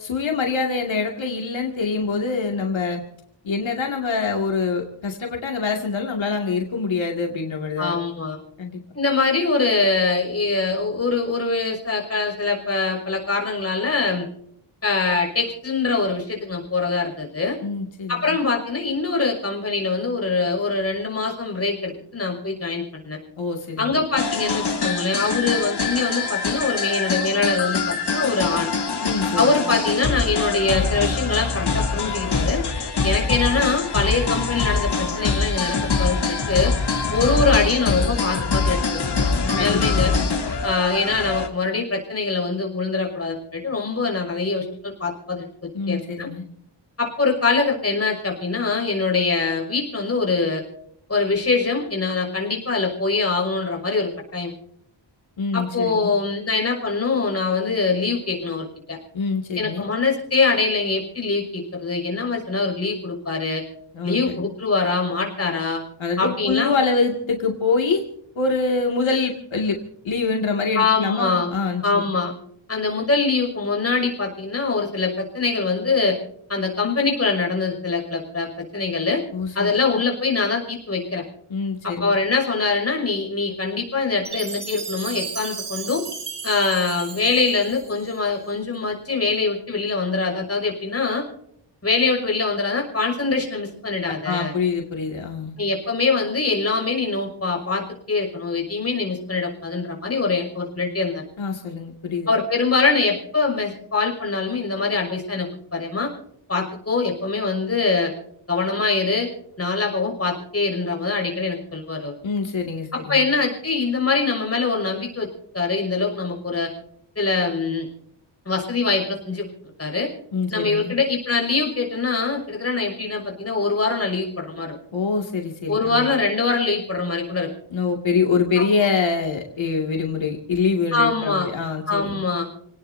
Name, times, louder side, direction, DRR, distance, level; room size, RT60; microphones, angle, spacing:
voice 1, 0.0-3.0 3.4-8.0 8.6-8.8 17.6-18.4 23.4-24.0 29.0-29.7 39.3-40.2 45.7-46.4 55.4-56.1 59.1-59.9 63.9-64.4 66.0-68.0 68.4-69.8 70.0-72.1 79.3-79.7 81.5-82.1 94.1-95.6 101.4-102.3 112.2-113.2 120.3-120.9 124.9-126.1 127.7-132.2, left 4 dB, 80° left, 1 dB, 2.3 m, -25 dB
voice 2, 7.8-8.4 8.9-14.3 14.8-17.6 18.1-23.2 23.8-28.7 29.4-32.6 33.0-36.7 37.1-40.1 40.6-45.4 45.9-46.3 47.0-50.6 51.1-54.5 55.5-59.0 59.6-63.6 64.0-65.8 66.2-66.7 70.7-71.5 71.8-72.3 72.7-76.2 76.5-79.2 79.5-81.2 81.8-86.0 86.4-91.3 91.8-94.5 95.6-101.2 102.3-106.1 106.5-108.1 108.5-109.3 109.6-112.1 112.9-115.3 115.5-116.7 117.2-117.9 118.5-119.5 119.8-120.1 120.5-124.8 125.7-127.5 128.6-128.7 130.9-131.5 131.9-132.5, left 4 dB, 30° left, 1 dB, 6.1 m, -23 dB
sound 1, 24.2-41.5, left 4 dB, 60° left, 2.9 m, -24 dB
Chime, 84.2-88.5, right 5 dB, 60° right, 2.6 m, -34 dB
29.0 x 18.5 x 2.7 m, 0.70 s
wide cardioid pair, 140°, 45 cm